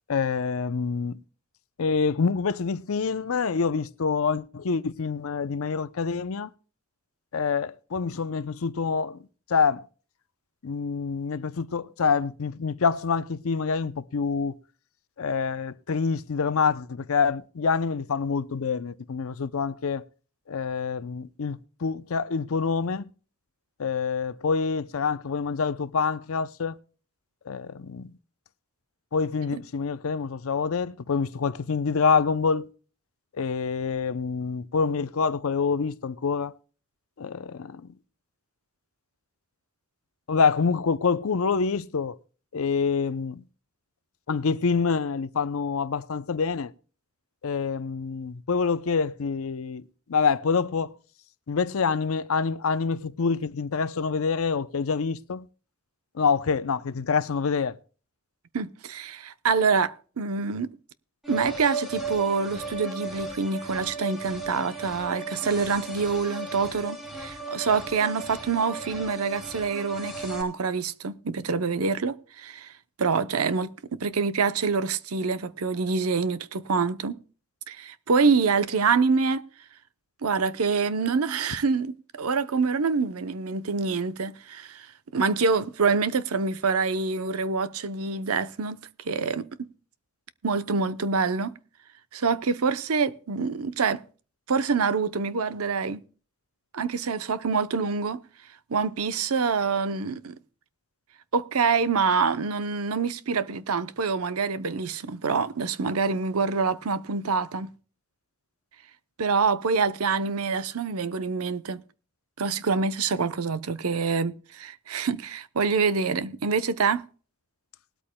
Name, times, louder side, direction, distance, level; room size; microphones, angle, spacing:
voice 1, 0.1-1.1 1.8-6.5 7.3-9.2 9.5-9.8 10.6-14.6 15.2-20.0 20.5-23.1 23.8-26.8 27.5-28.1 29.1-32.7 33.3-36.5 37.2-37.9 40.3-42.2 42.5-43.4 44.3-46.7 47.4-49.8 50.1-51.0 51.5-55.5 56.1-57.8, left 5 dB, 75° left, 0.6 m, -26 dB
voice 2, 58.5-60.7 61.3-72.7 73.0-77.2 77.7-79.4 80.2-84.9 85.1-88.8 89.0-89.7 90.4-91.5 92.1-94.0 94.5-96.0 96.7-98.2 98.7-100.3 101.3-107.7 109.2-111.8 112.4-117.0, right 5 dB, 85° right, 0.7 m, -26 dB
sound 1, 61.2-70.4, right 3 dB, ahead, 3.1 m, -35 dB
19.5 x 13.0 x 2.2 m
head